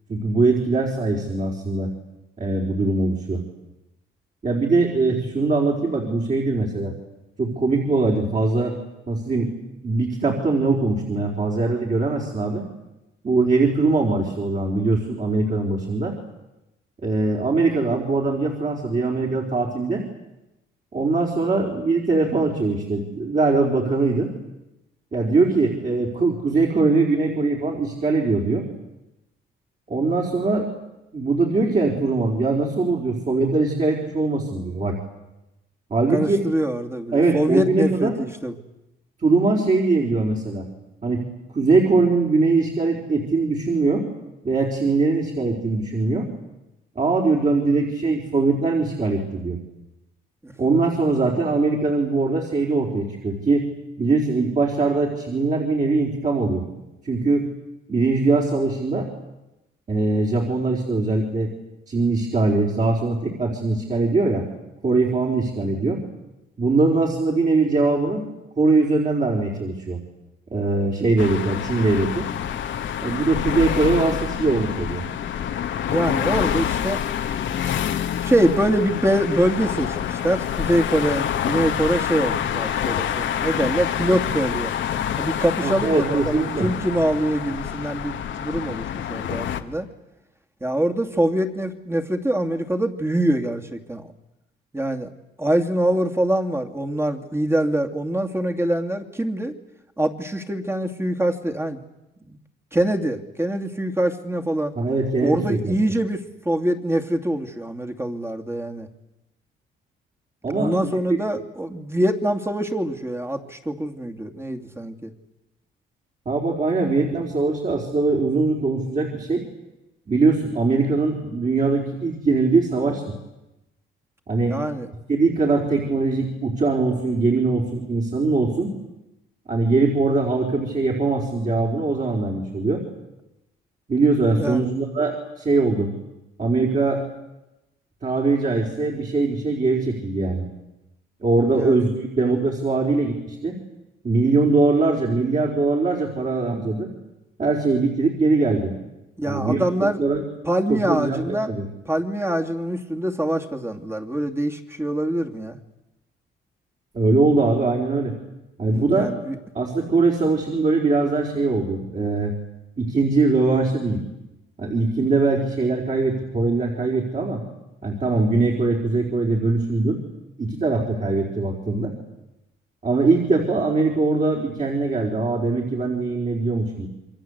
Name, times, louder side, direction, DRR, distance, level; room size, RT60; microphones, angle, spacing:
voice 1, 0.1-1.9 2.4-3.4 4.4-6.9 7.4-8.8 9.1-9.5 9.8-12.7 13.2-16.2 17.0-20.0 20.9-24.3 25.1-28.7 29.9-30.7 31.1-35.0 35.9-36.5 37.1-38.1 39.2-40.7 41.0-41.2 41.5-44.0 44.4-46.3 46.9-49.6 50.6-53.7 54.0-56.6 57.0-57.5 57.9-59.1 59.9-61.5 61.9-64.5 64.8-66.0 66.6-68.2 68.6-70.0 70.5-72.3 73.0-75.0 85.6-86.7 104.7-105.7 110.4-110.7 116.2-119.4 120.1-123.2 124.3-124.6 125.1-128.7 129.5-132.8 133.9-135.9 136.4-137.1 138.0-140.5 141.2-143.6 144.0-146.9 147.4-148.7 149.3-150.2 150.7-151.7 156.9-158.2 158.6-159.1 159.5-162.4 162.8-164.0 164.6-167.4 167.8-170.0 170.4-171.9 172.8-176.9, right 3 dB, 35° right, 0 dB, 4.7 m, -21 dB
voice 2, 36.1-38.5 50.4-50.5 75.9-77.0 78.2-84.7 85.2-89.9 90.6-94.1 94.7-95.1 95.4-99.5 100.0-101.8 102.2-102.4 102.7-104.7 105.2-106.2 106.4-108.9 110.6-115.1 124.5-124.9 134.4-134.7 141.5-141.8 149.2-150.0 150.4-151.5 151.8-155.6 158.9-159.3, right 1 dB, 10° right, 5 dB, 2.7 m, -24 dB
sound 1, 71.2-89.6, left 9 dB, 70° left, 1.7 m, -27 dB
27.5 x 23.5 x 8.2 m, 0.95 s
cardioid pair, 90°, 20 cm